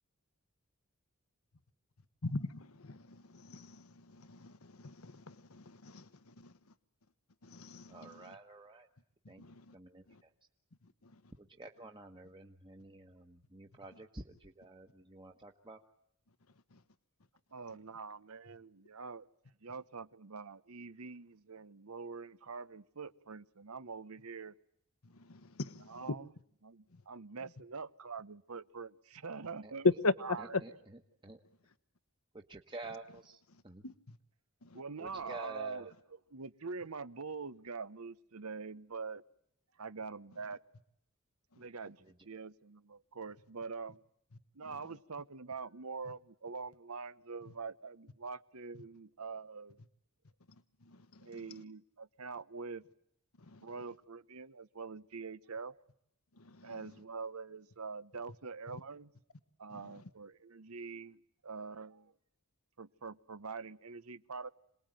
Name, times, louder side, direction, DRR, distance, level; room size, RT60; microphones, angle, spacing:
voice 1, 2.2-3.8 4.3-4.5 4.8-6.0 7.4-8.1 9.4-9.7 25.3-25.9 30.0-30.1 30.5-30.6 33.8-33.9 53.5-53.6, left 2 dB, 75° left, 14 dB, 1.2 m, -39 dB
voice 2, 7.9-8.9 9.3-9.4 9.7-10.3 11.4-15.8 29.6-29.7 30.4-31.4 32.5-33.9 35.0-35.9, right 2 dB, 25° right, 3 dB, 1.4 m, -50 dB
voice 3, 17.5-19.3 19.6-24.5 25.7-26.3 26.6-29.9 30.2-30.6 34.7-35.9 36.3-39.2 39.8-40.6 41.6-44.0 44.5-49.8 51.2-52.8 53.6-55.8 56.6-59.1 59.6-62.1 62.8-64.5, right 4 dB, 90° right, 15 dB, 1.1 m, -45 dB
27.5 x 20.0 x 9.2 m, 0.72 s
head